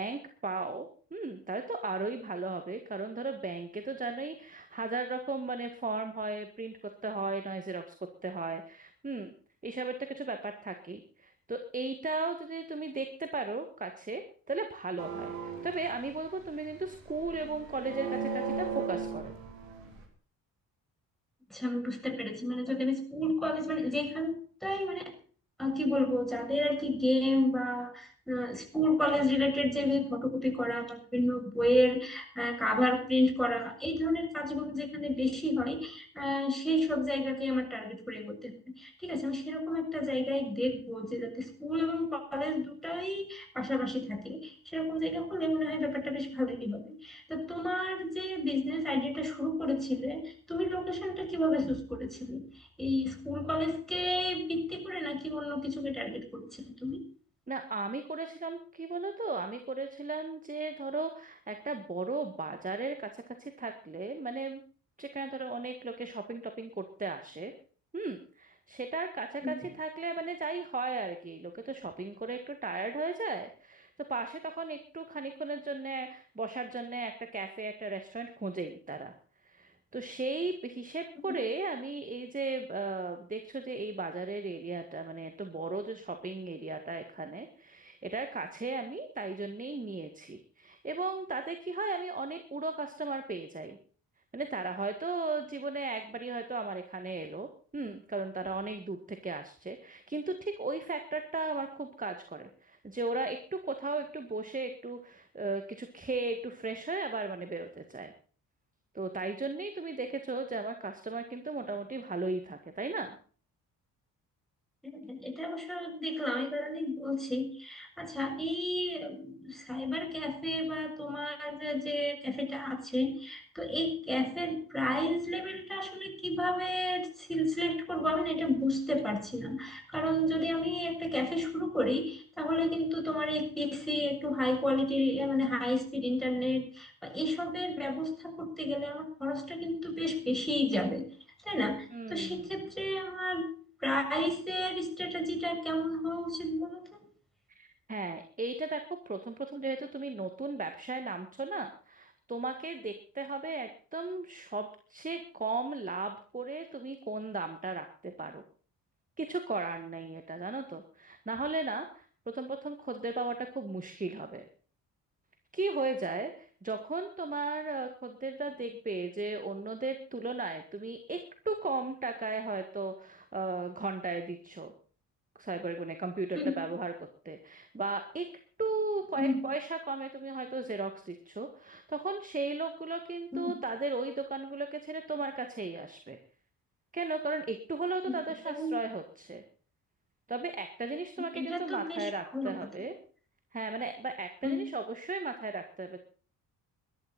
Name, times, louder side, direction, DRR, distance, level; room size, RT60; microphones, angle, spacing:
voice 1, 0.0-7.9 8.2-9.3 9.6-19.3 57.5-64.6 65.0-67.5 67.9-79.1 79.5-93.8 94.3-108.1 108.9-113.2 141.9-142.5 147.6-158.4 159.2-162.1 162.3-164.5 165.5-171.2 171.5-174.7 175.4-178.3 178.6-186.2 186.9-189.4 190.3-192.9 193.5-196.0, right 3 dB, 15° right, 8 dB, 1.9 m, -36 dB
sound 1, 15.0-20.0, right 5 dB, 65° right, 3.8 m, -37 dB
voice 2, 21.5-25.0 25.6-52.4 52.8-57.0 69.4-69.6 81.2-81.4 114.8-141.0 141.5-143.5 143.8-146.8 176.3-176.6 179.1-179.4 183.3-183.5 188.1-188.2 188.4-188.7 191.3-192.6 194.4-194.6, left 1 dB, ahead, 3 dB, 7.3 m, -32 dB
20.0 x 13.0 x 4.2 m, 0.42 s
hypercardioid pair, 45°, 48 cm